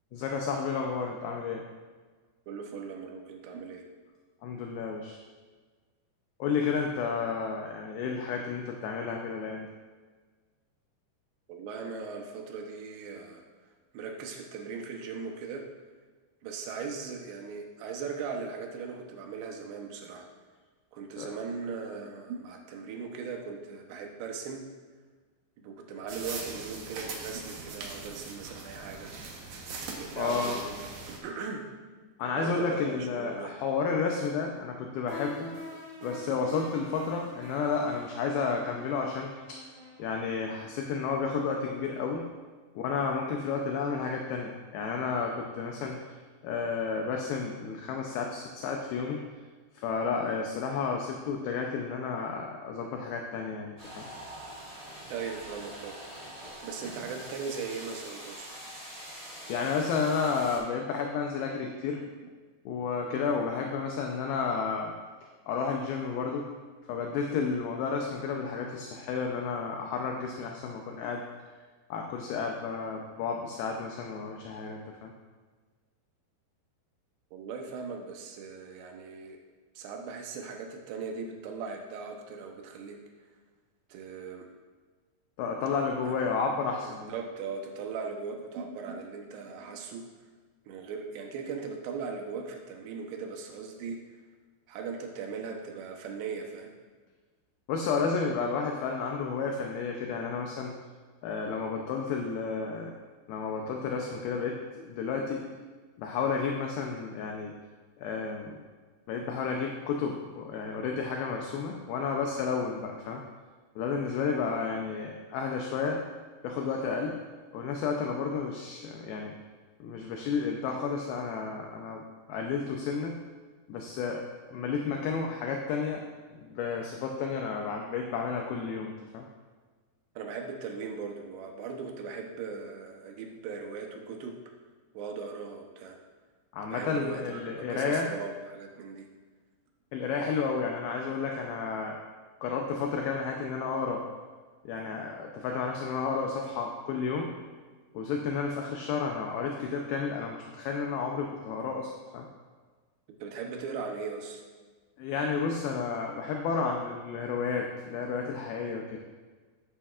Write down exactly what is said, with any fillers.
ازيك يا صاحبي؟ إيه الاخبار؟ انت عامل ايه؟ كله فل يا مروك، انت عامل ايه؟ الحمد لله يا باشا. قول لي كده انت، يعني ايه الحاجات اللي انت بتعملها كده الايام دي؟ والله انا الفترة دي آه، مركز في التمرين في الجيم وكده. بس عايز يعني عايز ارجع للحاجات اللي انا كنت بعملها زمان بصراحة. كنت زمان آه، مع التمرين وكده كنت بحب ارسم. وكنت معلي وقت اليوم كده في الرسم كده، اقعد ارسم مثلا اي حاجة بتاع اه، و... انا عايز اقول لك وبرضه مشغول ال- الوقت. حوار الرسم ده انا كنت بحبه، بس وصلت لفترة ان انا لا، انا مش عايز اكمله عشان يعني حسيت ان هو بياخد وقت كبير قوي، وانا ممكن في الوقت ده اعمل حاجات تانية. يعني انا كنت مثلا آه، برسم الخمس ساعات وست ساعات في يومي، فلا الصراحة سبته واتجهت ان انا اظبط حاجات تانية، يعني انت فاهم. ايوه فاهمك طبعا. بس انت حاجات تانية زي ايه مثلا تقصد؟ يعني مثلا انا بقيت بحب انزل اجري كتير وكده، وبحب مثلا ان انا اروح الجيم برضو، فبدلت الموضوع رسم كده بالحاجات الصحية، اللي انا احرك جسمي احسن ما اكون قاعد على الكرسي، قاعد ب- بقعد بالساعات مثلا ما بعملش حاجة، انت فاهم. والله فاهمك، بس آه، يعني ساعات بحس الحاجات التانية دي بتطلع إبداع أكتر أو بتخليك ت... ط- اطلع اللي جوايا واعبر احسن يعني. بالظبط اه تطلع اللي جواك وتعبر عن اللي انت حاسه. من غير يعني كده كده انت بتطلع اللي جواك في التمرين وكده، بس قصدي حاجة انت بتعملها بتبقى فنية، فاهم؟ بص، هو لازم يبقى الواحد فعلا عنده هواية فنية كده. يعني أنا مثلا آه، لما بطلت ال آه، لما بطلت الرسم كده، بقيت دلوقتي بحاول أجيب مثلا يعني آم، بقيت بحاول أجيب كتب، يعني أوريدي حاجة مرسومة وأنا بس ألون بقى، فاهم. ده بالنسبة لي بقى يعني أهدى شوية، بياخد وقت أقل، وفي نفس الوقت أنا برضه مش يعني مش بشيل الإبداع خالص، لا أنا أنا قللته سنة، بس مليت مكانه حاجات تانية بصفات تانية أنا بع- بقيت بعملها كل يوم، أنت فاهم؟ انا بحب التلوين برضو برضو كنت بحب آه، اجيب روايات وكتب واقعد اقراها وبتاع. كنت عامة بحب روايات ال- قصص القراية رعب، حاجات من دي. القراية حلوة أوي. يعني أنا عايز أقول لك، أنا جربت فترة كده من حياتي إن أنا أقرأ، يعني اتفقت مع نفسي إن أنا أقرأ صفحة كل يوم، ووصلت إن أنا في آخر الشهر أنا قريت كتاب كامل. أنا مش متخيل إن أنا عمري كنت هقراه أصلا، فاهم؟ كنت بتحب تقرا عن ايه اصلا؟ يعني بص، أنا بحب أقرأ عن الروايات اللي هي الروايات الحقيقية وكده.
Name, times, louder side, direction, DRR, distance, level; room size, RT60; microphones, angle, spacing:
voice 1, 0.1-1.6 4.4-5.2 6.4-9.7 21.2-21.3 30.2-30.6 32.2-35.5 36.0-39.6 40.0-42.3 42.8-46.0 46.4-49.2 49.7-54.1 59.5-62.0 62.7-64.9 65.5-66.5 66.9-71.2 71.9-75.1 85.4-87.1 97.7-100.7 101.2-102.9 103.3-105.5 106.0-107.5 108.0-108.6 109.1-113.2 113.8-116.0 116.4-117.2 117.5-119.3 119.8-123.2 123.7-124.2 124.5-126.1 126.3-129.2 136.5-138.1 139.9-142.0 142.4-144.0 144.7-147.3 147.9-152.3 155.0-159.0, left 5 dB, 75° left, 1 dB, 2.4 m, -31 dB
voice 2, 2.5-3.9 11.5-13.4 13.9-15.7 16.4-20.3 20.9-24.7 25.6-29.1 30.0-31.7 32.4-33.5 55.1-56.0 56.6-58.5 77.3-79.4 79.8-83.0 83.9-84.5 86.0-86.2 86.9-90.1 90.7-94.0 94.7-96.7 130.2-134.4 134.9-136.0 136.6-139.1 153.2-154.4, right 5 dB, 85° right, 2 dB, 3.2 m, -39 dB
sound 1, 26.1-31.2, right 4 dB, 70° right, 1.8 m, -41 dB
sound 2, 35.1-41.8, equal, 40° right, 2.1 m, -46 dB
sound 3, 53.8-60.6, right 1 dB, 10° right, 2.4 m, -44 dB
11.0 x 9.8 x 2.5 m, 1.4 s
omnidirectional pair, 4.8 m